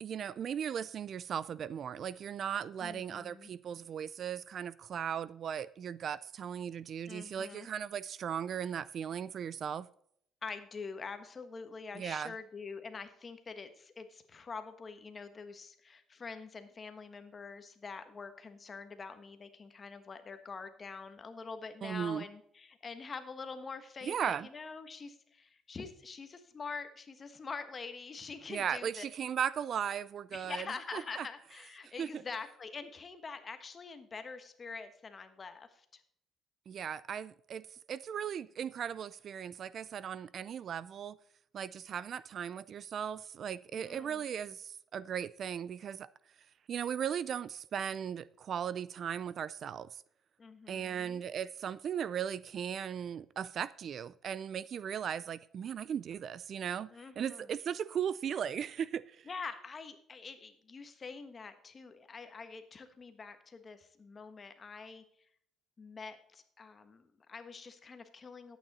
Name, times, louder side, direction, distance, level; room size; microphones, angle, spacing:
voice 1, 0.0-9.9 11.9-12.3 21.8-22.2 24.0-24.5 28.5-30.7 30.9-31.3 32.0-32.2 36.7-41.2 41.5-46.1 46.7-50.0 50.7-56.9 57.2-59.3, right 8 dB, 50° right, 0.3 m, -37 dB
voice 2, 2.8-3.5 7.1-7.7 10.4-29.0 30.3-36.0 43.7-44.2 50.4-51.2 56.9-57.5 59.3-65.0 65.8-68.6, left 4 dB, 30° left, 1.3 m, -45 dB
11.0 x 9.0 x 4.1 m
cardioid pair, 125°, 0 cm